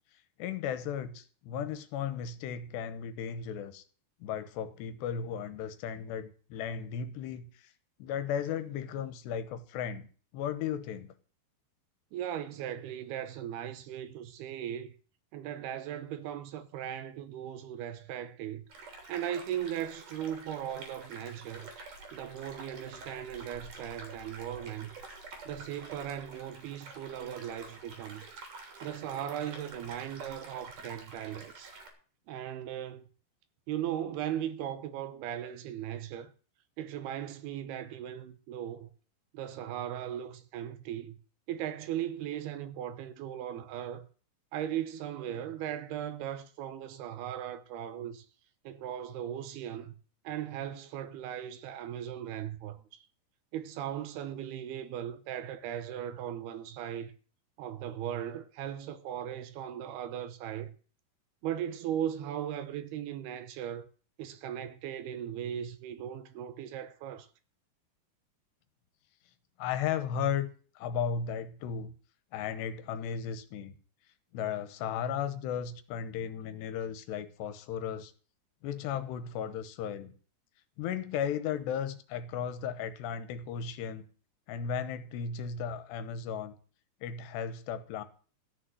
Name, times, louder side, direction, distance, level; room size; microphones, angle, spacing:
voice 1, 0.4-3.8 4.2-7.4 8.0-10.1 10.3-11.1 69.6-70.5 70.8-71.9 72.3-73.7 74.3-78.1 78.6-80.1 80.8-84.0 84.5-86.5 87.0-88.0, left 8 dB, 85° left, 3.2 m, -35 dB
voice 2, 12.1-14.9 15.3-18.6 19.1-21.7 22.1-24.9 25.5-28.2 28.8-31.7 32.3-33.1 33.7-36.3 36.8-38.9 39.3-41.2 41.5-44.1 44.5-48.3 48.6-50.0 50.2-53.0 53.5-57.1 57.6-60.7 61.4-63.9 64.2-67.3, right 10 dB, 75° right, 2.7 m, -38 dB
sound 1, 18.7-31.9, right 3 dB, 50° right, 4.4 m, -48 dB
14.5 x 6.5 x 9.4 m
omnidirectional pair, 4.9 m